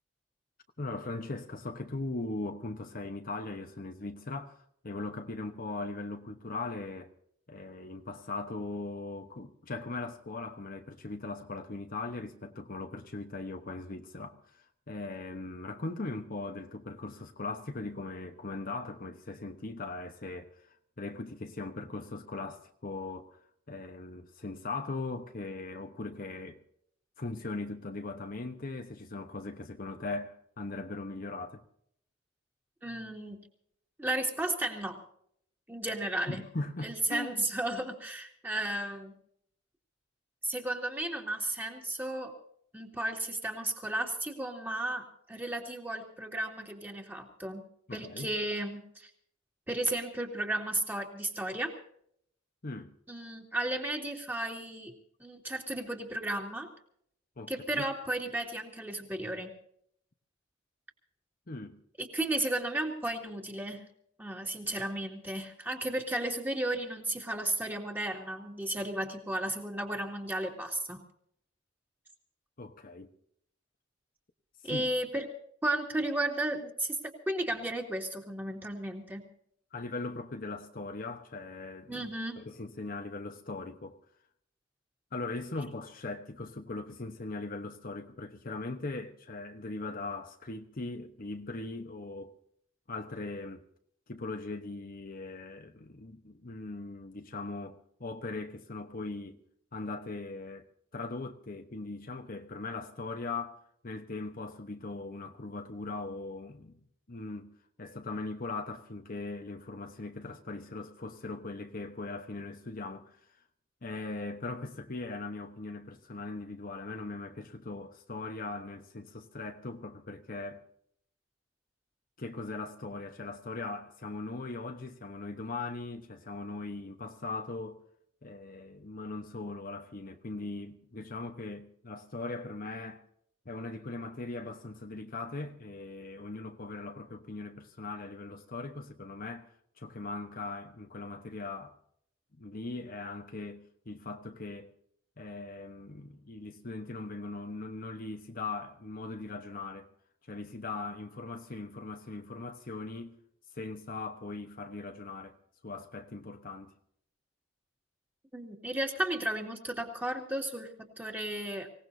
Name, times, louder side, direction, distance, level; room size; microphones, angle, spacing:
voice 1, 0.8-7.1 7.5-23.4 23.7-26.6 27.2-31.6 36.3-37.5 47.9-48.3 52.6-52.9 57.4-57.8 61.5-61.8 72.6-73.1 74.7-74.9 79.7-82.1 82.4-84.0 85.1-92.4 92.9-93.6 94.1-99.4 99.7-100.7 100.9-106.8 107.1-107.5 107.8-113.2 113.8-120.6 122.2-127.8 128.2-133.0 133.4-139.5 139.8-141.8 142.4-144.7 145.2-149.9 150.3-153.2 153.5-155.4 155.6-156.7, left 3 dB, 50° left, 1.1 m, -40 dB
voice 2, 32.8-33.4 34.0-35.0 35.7-36.4 36.8-39.2 40.4-42.3 42.7-47.6 47.9-49.1 49.7-51.7 53.1-54.9 55.2-56.7 57.5-59.5 62.0-63.8 64.2-71.0 74.6-75.3 75.6-77.0 77.3-79.2 81.9-82.4 158.3-160.7 161.0-161.7, right 1 dB, 10° right, 2.4 m, -34 dB
25.0 x 18.0 x 2.8 m
head